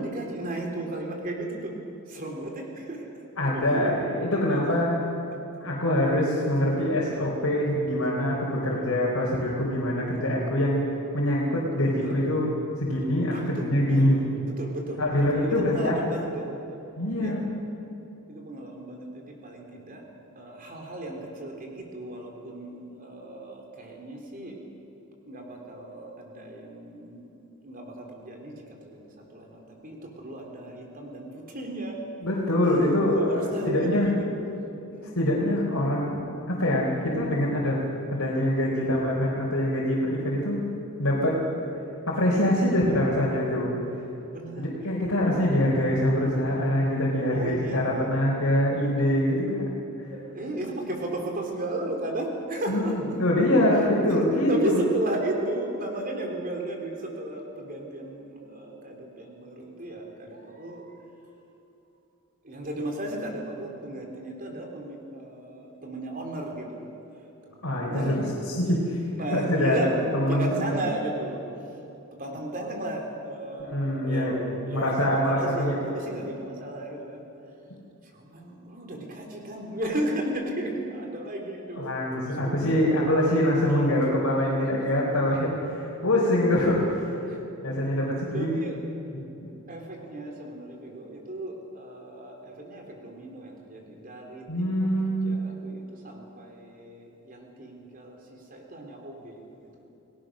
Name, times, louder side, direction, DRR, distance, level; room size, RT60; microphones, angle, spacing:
voice 1, 0.0-1.8 2.1-3.2 3.5-4.7 7.1-7.2 8.6-8.9 11.8-12.1 13.3-14.1 14.4-16.5 17.2-17.4 18.3-20.0 20.4-24.6 25.3-27.3 27.6-32.0 32.6-34.3 34.9-35.2 44.3-44.8 45.2-45.5 47.3-48.3 50.1-53.2 53.8-61.4 62.4-68.2 69.1-69.9 70.3-71.4 72.1-77.2 78.0-82.9 83.3-84.1 87.2-87.4 88.3-88.8 89.7-99.8, right 1 dB, 40° right, 1 dB, 3.7 m, -35 dB
voice 2, 3.4-5.0 5.6-10.8 11.1-12.5 12.8-14.2 15.0-15.9 17.0-17.4 32.2-34.1 35.2-37.8 38.1-40.6 41.0-41.4 42.1-43.7 44.6-49.6 52.7-54.8 67.6-68.2 68.6-69.0 69.3-69.8 70.1-70.5 73.7-74.3 74.6-75.8 81.8-87.1 87.6-88.6 89.4-89.5 94.5-95.4, left 1 dB, 80° left, -5 dB, 4.0 m, -24 dB
29.5 x 18.5 x 6.4 m, 3.0 s
head